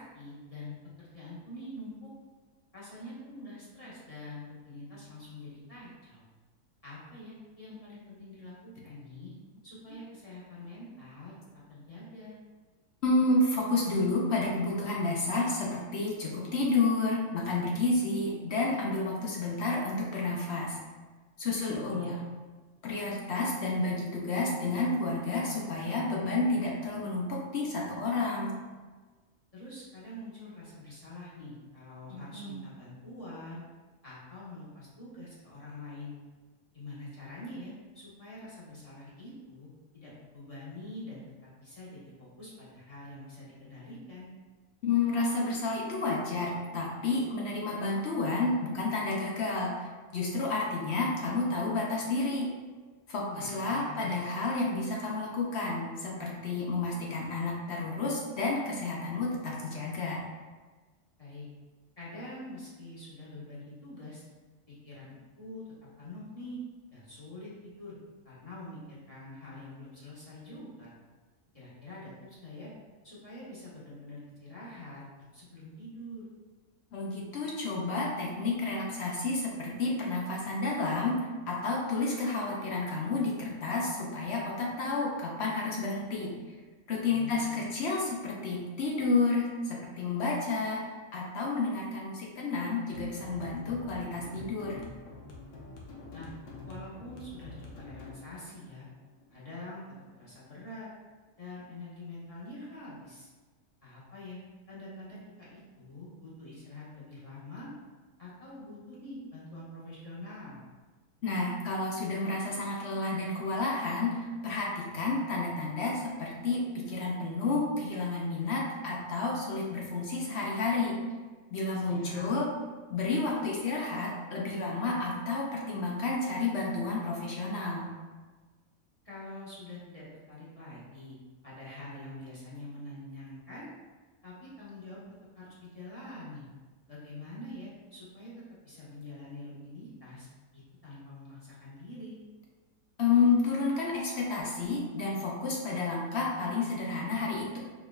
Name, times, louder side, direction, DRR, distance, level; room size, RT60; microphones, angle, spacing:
voice 1, 0.0-2.1 2.7-6.2 6.8-9.3 9.6-11.3 11.7-12.3 21.5-22.2 29.5-33.6 34.0-36.1 36.7-39.7 39.9-41.2 41.6-44.3 53.2-54.1 61.2-61.4 62.0-64.2 64.7-65.6 66.0-66.6 66.9-67.9 68.2-70.9 71.5-72.7 73.0-75.0 75.3-76.2 87.1-87.5 96.1-96.3 96.6-98.9 99.3-99.8 100.2-100.9 101.4-103.3 103.8-104.4 104.7-107.7 108.2-110.6 121.7-122.3 129.0-131.2 131.4-133.7 134.2-135.0 135.3-136.5 136.9-138.3 138.6-140.3 140.5-142.1, left 1 dB, 30° left, -9 dB, 1.1 m, -45 dB
voice 2, 13.0-20.8 21.4-22.2 22.8-28.5 32.1-32.5 44.8-52.5 53.1-60.2 76.9-81.1 81.5-86.3 86.9-90.8 91.1-94.8 111.2-121.0 121.5-122.5 122.9-127.9 143.0-147.6, left 3 dB, 60° left, -2 dB, 0.8 m, -30 dB
sound 1, 92.9-99.9, left 3 dB, 75° left, 1.1 m, -47 dB
4.5 x 3.2 x 2.3 m, 1.4 s
omnidirectional pair, 1.4 m